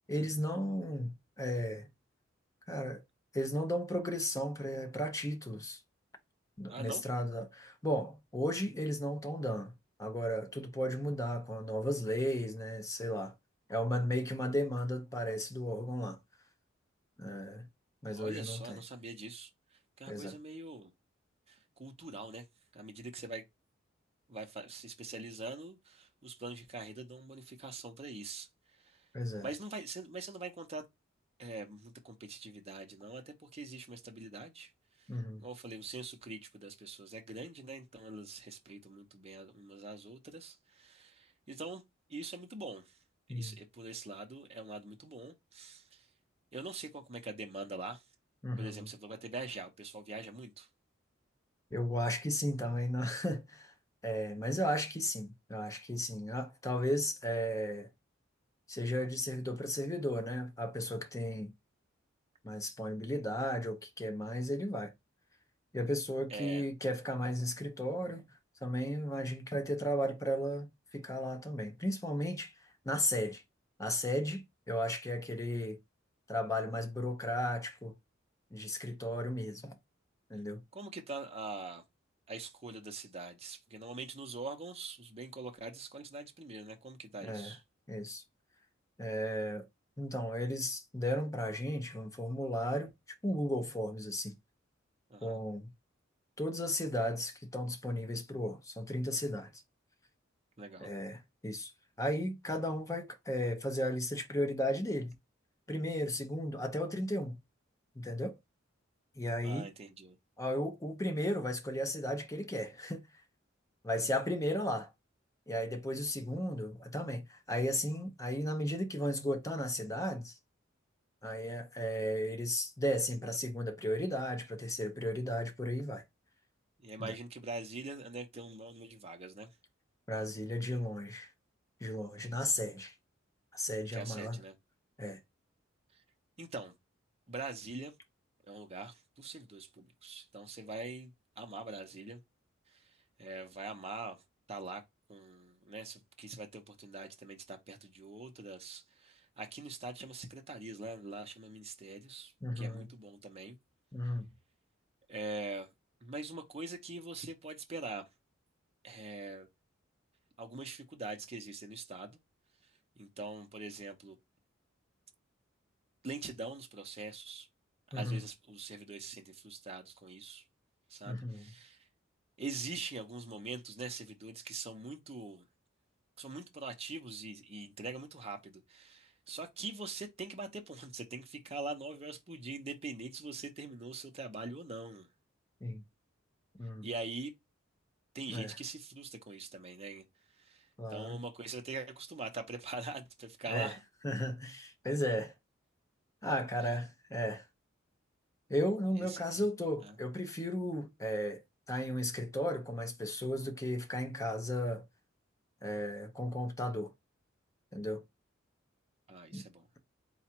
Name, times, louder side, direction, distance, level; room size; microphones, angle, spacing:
voice 1, 0.1-1.9 2.7-3.0 3.3-5.8 6.6-9.7 10.0-13.3 13.7-16.2 17.2-17.7 18.0-18.8 20.1-20.3 29.1-29.5 35.1-35.4 43.3-43.6 48.4-48.9 51.7-53.7 54.0-57.9 58.7-61.5 62.4-64.9 65.7-68.3 68.6-72.5 72.8-73.4 73.8-75.8 76.3-77.9 78.5-79.7 80.3-80.6 87.2-87.5 87.9-88.2 89.0-89.7 90.0-92.9 93.2-94.3 95.2-95.7 96.4-99.5 100.8-101.7 102.0-105.1 105.7-107.4 108.0-108.4 109.2-109.7 110.4-113.0 113.8-114.9 115.5-120.4 121.2-126.0 127.0-127.1 130.1-131.3 131.8-132.9 133.5-134.4 135.0-135.2 152.4-152.9 153.9-154.3 167.9-168.2 171.0-171.4 185.6-185.8 186.6-186.9 188.3-188.6 190.8-191.2 193.5-193.8 194.0-195.3 196.2-197.4 198.5-201.4 201.7-204.8 205.6-206.9 207.7-208.0 209.3-209.4, equal, 15° left, 0.7 m, -35 dB
voice 2, 6.7-7.0 18.1-19.5 20.0-20.9 21.5-22.4 22.7-23.4 24.3-28.5 28.8-29.0 29.4-30.9 31.4-34.7 35.4-41.8 42.1-42.9 43.3-46.1 46.5-48.0 48.6-50.7 66.3-66.6 78.8-78.9 80.7-81.8 82.3-87.6 95.1-95.4 100.6-100.9 109.4-110.2 114.0-114.1 126.8-129.5 133.9-134.6 136.4-136.7 137.3-137.9 138.5-142.2 142.7-142.8 143.2-144.2 144.5-144.8 145.1-153.6 155.1-155.7 156.0-158.1 158.8-159.5 160.4-162.2 163.0-164.2 166.0-167.5 167.9-170.4 170.9-171.8 172.4-175.4 176.2-185.1 186.8-187.3 188.1-190.0 190.4-193.8 199.0-199.2 199.8-199.9 209.1-209.7, right 3 dB, 30° right, 0.8 m, -44 dB
4.0 x 2.4 x 4.3 m
head